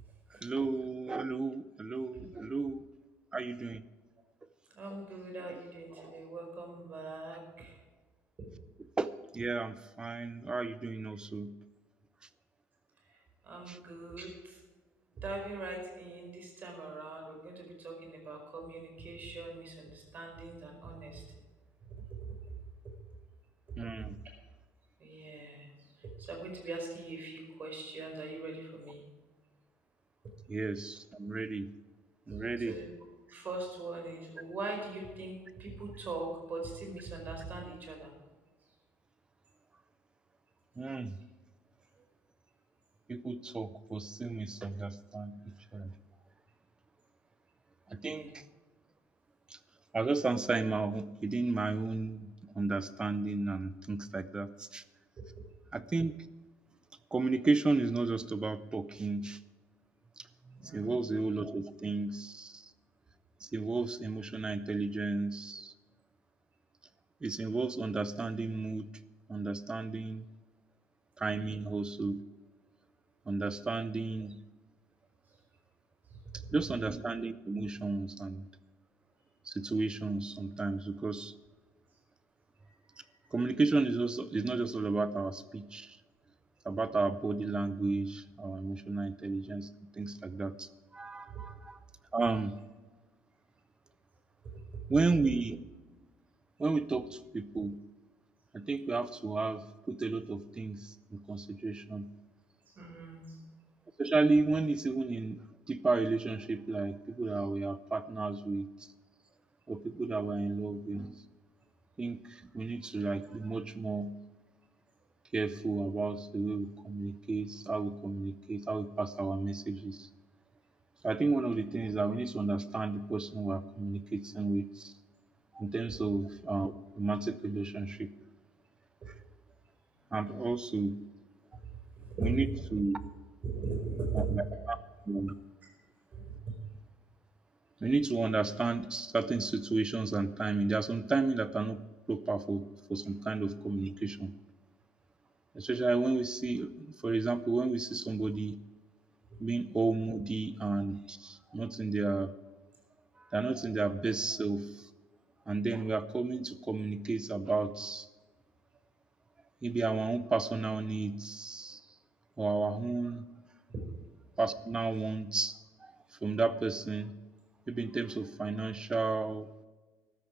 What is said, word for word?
Hello, hello, hello, hello. How you doing? I'm good. How are you doing today? Welcome back. Yeah, I'm fine. How are you doing also? I'm good. Diving right in this time around, we're going to be talking about communication, misunderstandings, and honesty. Hmm. Yeah. So I'm going to be asking you a few questions. Are you ready for me? Yes, I'm ready. I'm So ready. the first one is, why do you think people talk but still misunderstand each other? Hmm. People talk but still misunderstand each other. I Yeah. think I'll just answer in my own, within my own understanding and things like that. I think communication is not just about talking. It involves a whole lot of things. It involves emotional intelligence. It involves understanding mood, understanding timing also, understanding just understanding emotions and situations sometimes because communication is also is not just all about our speech, it's about our body language, our emotional intelligence and things like that. Um when we when we talk to people, I think we have to have put a lot of things in consideration, especially when it's even in deeper relationship like people that we are partners with or people that we're in love with. Think we need to like be much more careful about the way we communicate, how we communicate, how we pass our messages. So I think one of the things is that we need to understand the person we are communicating with in terms of um, romantic relationship, and also we need to understand. Um, we need to understand certain situations and timing. There are some timing that are not proper for, for some kind of communication. Especially when we see, for example, when we see somebody being all moody and not in their they're not in their best self, and then we are coming to communicate about maybe our own personal needs or our own personal wants from that person, maybe in terms of financial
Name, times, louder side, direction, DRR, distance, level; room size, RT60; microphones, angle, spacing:
voice 1, 0.3-2.9 3.3-3.8 9.0-11.5 13.7-13.8 23.8-24.2 30.5-31.7 32.3-32.8 40.8-41.2 43.1-45.4 45.7-45.9 47.9-48.4 49.5-49.6 49.9-54.8 55.7-56.1 57.1-59.4 60.2-60.3 60.6-62.7 63.4-65.7 67.2-68.9 69.3-70.2 71.2-72.2 73.3-74.4 76.5-78.5 79.4-81.3 83.3-86.0 86.6-91.8 92.1-92.6 94.9-95.6 96.6-97.8 98.5-102.1 104.0-105.4 105.7-108.7 109.7-111.2 112.0-114.1 115.3-120.1 121.0-124.9 125.5-128.1 130.1-131.0 132.2-132.5 132.7-133.0 134.1-134.8 135.1-135.4 137.8-141.8 142.1-142.6 142.9-144.3 145.5-148.6 149.4-152.3 153.2-154.9 155.5-158.1 159.6-161.8 162.4-163.3 164.4-165.9 166.2-167.1 167.7-169.5, right 3 dB, 15° right, 15 dB, 0.6 m, -33 dB
voice 2, 4.7-7.8 8.4-8.5 13.1-14.6 15.1-21.2 22.1-22.2 22.8-22.9 23.7-23.8 25.0-29.0 32.3-32.9 33.3-38.1 48.0-48.3 60.6-60.9 76.3-76.5 82.9-83.3 91.3-91.4 94.7-94.8 102.7-103.4 132.0-132.6 133.4-134.4 135.6-135.7 136.1-136.6 149.3-149.4 163.7-163.9, right 3 dB, 35° right, 3 dB, 4.9 m, -40 dB
14.0 x 12.5 x 4.7 m, 1.3 s
cardioid pair, 140°, 5 cm